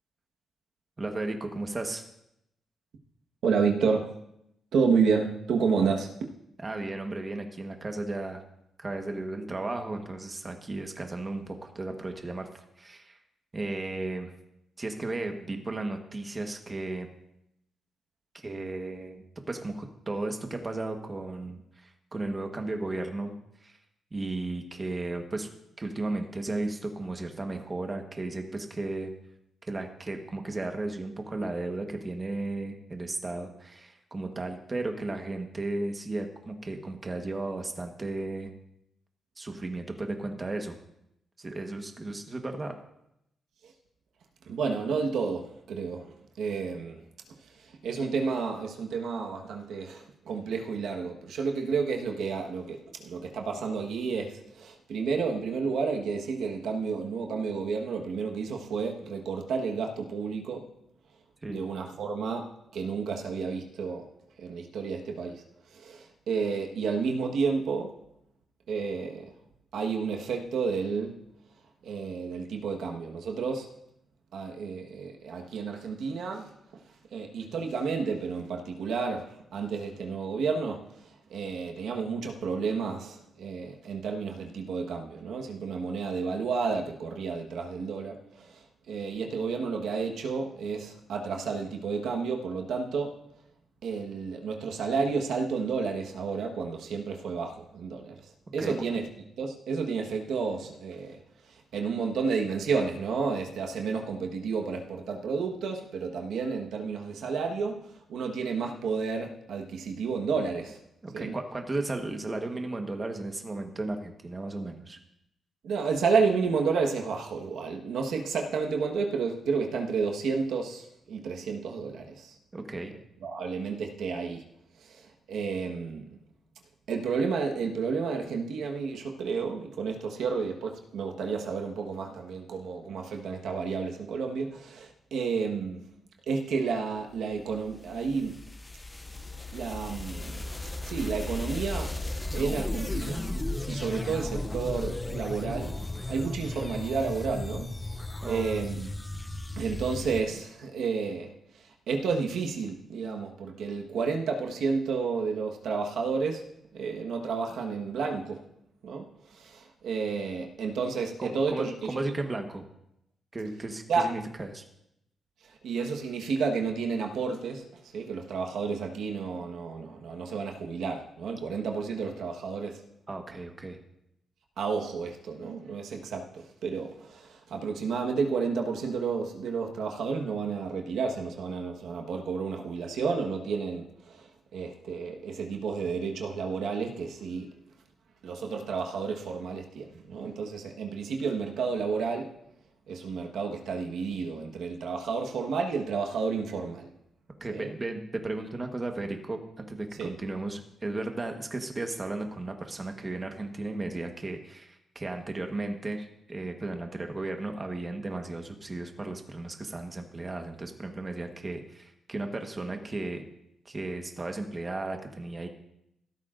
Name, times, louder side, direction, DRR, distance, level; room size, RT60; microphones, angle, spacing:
voice 1, 1.0-2.0 6.6-8.4 8.8-12.5 12.8-13.2 13.5-14.3 14.8-17.1 18.4-23.3 23.6-23.8 24.1-25.5 25.8-29.1 29.6-38.5 39.4-40.8 41.4-42.8 61.4-61.6 98.6-98.9 111.0-115.0 122.5-122.9 148.2-148.5 161.2-162.6 163.3-164.6 173.1-173.8 197.4-213.2 213.6-215.5, right 2 dB, 25° right, 4 dB, 1.3 m, -35 dB
voice 2, 3.4-4.1 4.7-6.1 43.6-43.7 44.5-47.0 47.6-60.7 61.5-64.1 64.4-65.4 65.7-67.9 68.7-69.2 69.7-71.2 71.8-73.7 74.3-76.5 77.1-93.2 93.8-98.2 98.5-99.1 99.4-101.2 101.5-110.8 111.1-111.3 115.6-122.4 123.2-124.4 124.8-126.2 126.9-135.8 136.3-138.4 139.5-140.5 140.8-141.9 142.3-143.2 143.7-145.8 146.1-148.9 149.6-151.3 151.6-156.4 156.7-158.4 158.8-161.9 163.9-164.1 165.6-172.8 174.6-187.5 188.2-192.3 192.9-196.9 197.5-197.7 200.0-200.1, right 5 dB, 75° right, 1 dB, 1.4 m, -31 dB
sound 1, 137.4-150.2, left 2 dB, 15° left, 0.6 m, -35 dB
16.0 x 13.0 x 2.6 m, 0.80 s
cardioid pair, 140°, 0 cm